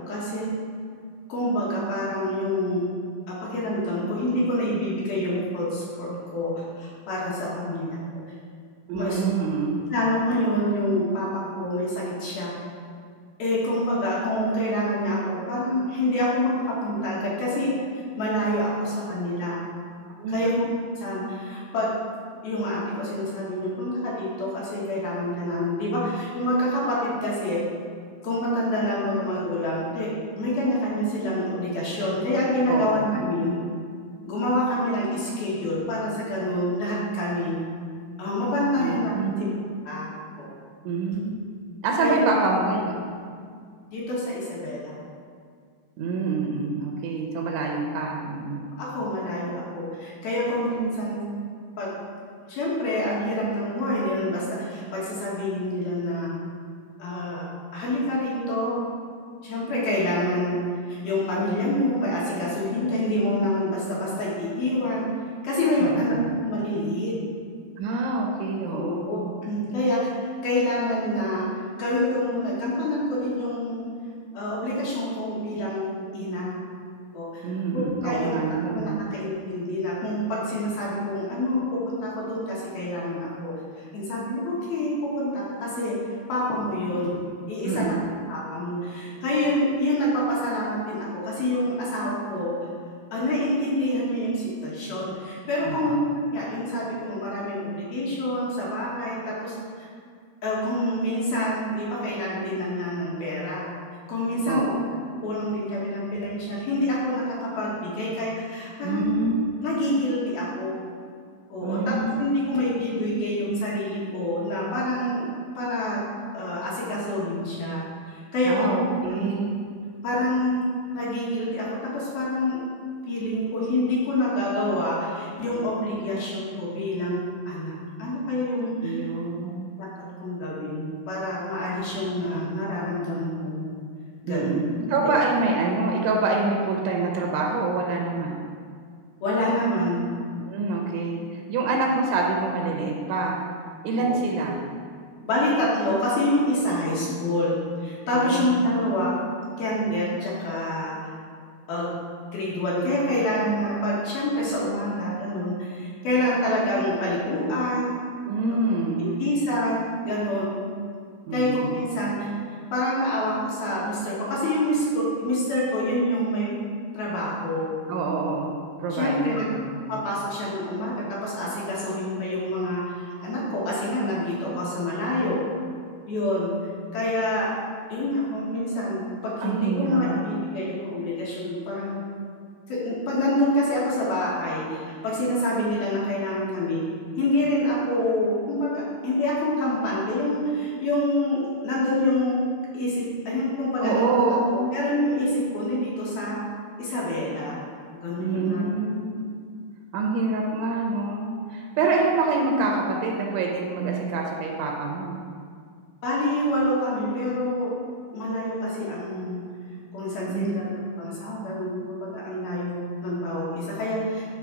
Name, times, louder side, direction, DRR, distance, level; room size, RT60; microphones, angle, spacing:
voice 1, 0.1-0.5 1.3-2.9 3.3-6.5 6.8-8.2 8.9-9.2 9.9-12.5 13.4-19.6 20.3-20.6 21.0-21.9 22.4-27.6 28.2-30.1 30.4-33.6 34.3-37.6 38.2-39.2 39.9-40.1 40.4-40.5 42.0-42.3 43.9-44.9 48.8-51.2 51.8-51.9 52.5-56.4 57.0-57.4 57.7-58.8 59.4-60.6 60.9-65.1 65.4-66.1 66.4-67.1 68.7-70.2 70.4-73.9 74.3-76.6 77.1-83.5 83.8-86.0 86.3-87.2 87.5-88.0 88.3-92.5 93.1-99.9 100.4-103.7 104.1-104.7 105.2-109.3 109.6-110.7 111.5-115.3 115.6-116.0 116.3-117.8 118.1-118.8 119.1-119.4 120.0-120.7 120.9-121.7 121.9-122.6 123.1-129.1 129.8-129.9 130.2-133.7 134.2-134.5 135.0-135.1 139.2-140.0 145.2-149.2 149.6-151.1 151.7-151.9 152.2-158.0 158.5-158.6 159.0-160.6 161.3-162.3 162.7-166.6 166.9-167.7 168.9-169.5 169.9-175.4 176.1-176.5 176.9-177.5 177.9-182.0 182.7-186.8 187.2-192.4 192.7-194.2 194.5-196.4 196.8-197.5 198.0-198.6 206.0-207.7 208.1-209.4 209.9-214.2, left 1 dB, 60° left, -6 dB, 2.8 m, -27 dB
voice 2, 8.9-9.8 20.2-20.7 32.7-33.1 38.8-39.6 40.8-41.4 41.8-43.1 46.0-48.7 65.8-66.3 67.8-69.1 77.4-79.2 87.6-88.0 95.6-96.0 104.5-104.8 108.8-109.4 111.6-112.3 118.5-119.6 128.8-129.6 134.3-138.4 140.5-143.4 143.8-144.6 148.1-148.5 158.3-159.3 161.3-161.8 167.9-169.8 179.4-180.3 193.8-194.7 198.2-199.2 199.9-205.2 210.3-210.7, right 3 dB, 80° right, 0 dB, 3.0 m, -26 dB
10.0 x 4.0 x 6.0 m, 2.1 s
omnidirectional pair, 5.6 m